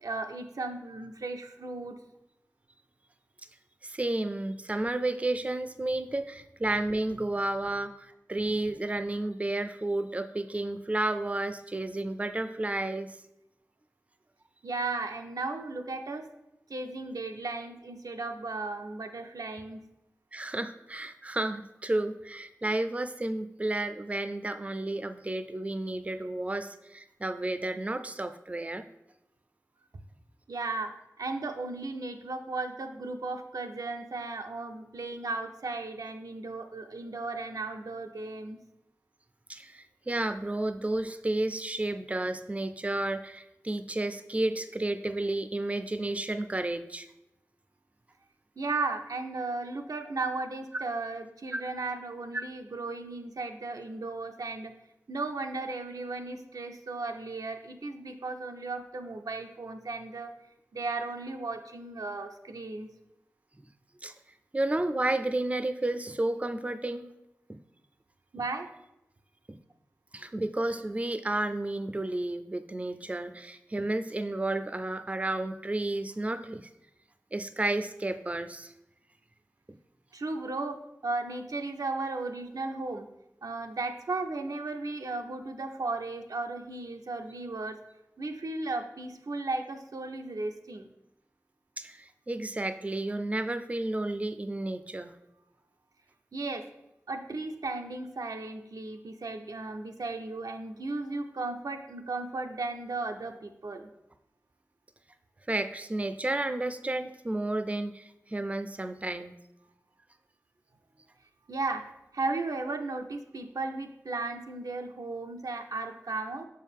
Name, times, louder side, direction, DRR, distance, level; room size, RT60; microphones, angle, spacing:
voice 1, 0.0-2.0 14.6-16.3 16.7-19.8 30.5-30.9 31.2-38.6 48.6-54.7 55.1-60.3 60.7-62.9 68.3-68.7 80.1-83.1 83.4-87.8 88.2-90.9 96.3-96.6 97.1-103.9 111.5-111.8 112.1-116.4, right 3 dB, 90° right, 4 dB, 0.5 m, -35 dB
voice 2, 3.8-13.2 20.3-28.9 39.5-47.1 51.5-51.6 52.3-52.4 64.0-64.1 64.5-67.1 67.5-67.6 69.5-69.6 70.1-76.7 77.3-78.7 79.7-79.8 91.8-95.1 105.5-109.3, right 2 dB, 20° right, 9 dB, 0.4 m, -32 dB
6.3 x 4.6 x 3.5 m, 0.87 s
wide cardioid pair, 45°, 6 cm